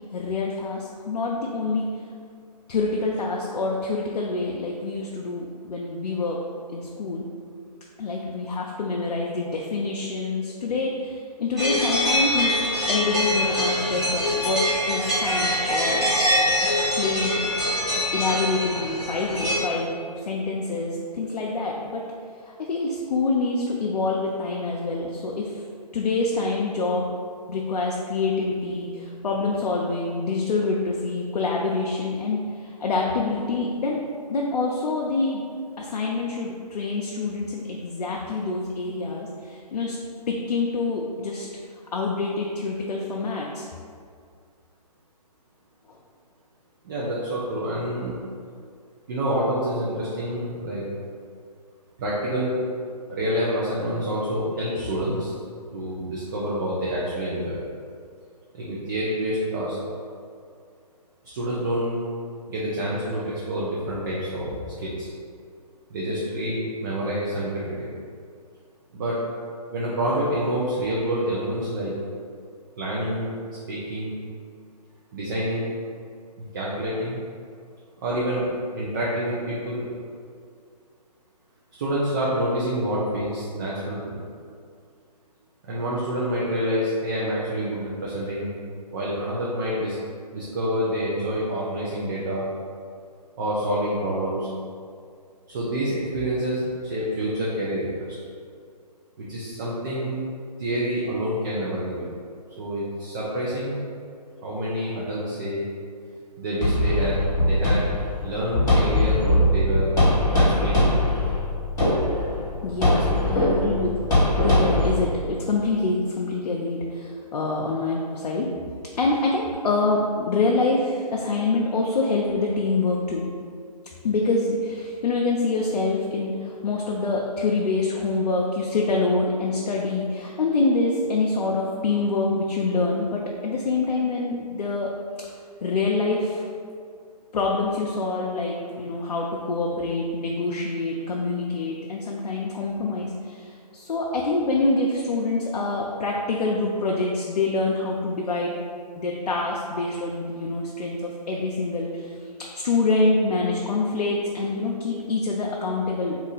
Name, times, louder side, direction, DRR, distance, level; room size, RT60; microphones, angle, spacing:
voice 1, 0.1-1.9 2.7-6.4 6.7-7.2 8.0-12.5 12.9-14.6 14.9-16.2 16.7-17.6 17.9-20.0 20.2-22.0 22.4-25.6 25.9-27.1 27.5-34.0 34.3-35.4 35.8-40.0 40.3-41.5 41.9-43.7 112.6-114.0 114.4-118.5 119.0-123.3 124.0-134.9 135.6-136.5 137.3-148.6 149.0-152.1 152.5-156.2, left 3 dB, 75° left, -2 dB, 0.4 m, -26 dB
sound 1, 11.6-19.6, left 1 dB, 5° right, 0.9 m, -24 dB
voice 2, 46.8-48.2 49.1-50.8 52.0-52.6 53.1-55.3 55.7-57.6 58.5-59.8 61.3-62.0 62.5-65.1 65.9-67.9 68.9-69.2 69.7-72.0 72.8-73.3 73.7-74.1 75.1-75.7 76.4-77.2 78.0-78.5 78.7-79.9 81.8-84.2 85.6-88.5 88.9-90.0 90.3-92.4 93.4-94.5 95.5-98.2 99.2-100.2 100.6-102.1 102.6-103.8 104.4-105.6 106.4-107.9 108.2-111.0 112.9-113.2, equal, 30° right, -6 dB, 0.5 m, -27 dB
sound 2, 106.6-114.9, left 1 dB, 15° left, 1.2 m, -21 dB
2.8 x 2.3 x 4.0 m, 2.2 s
hypercardioid pair, 145°, 21 cm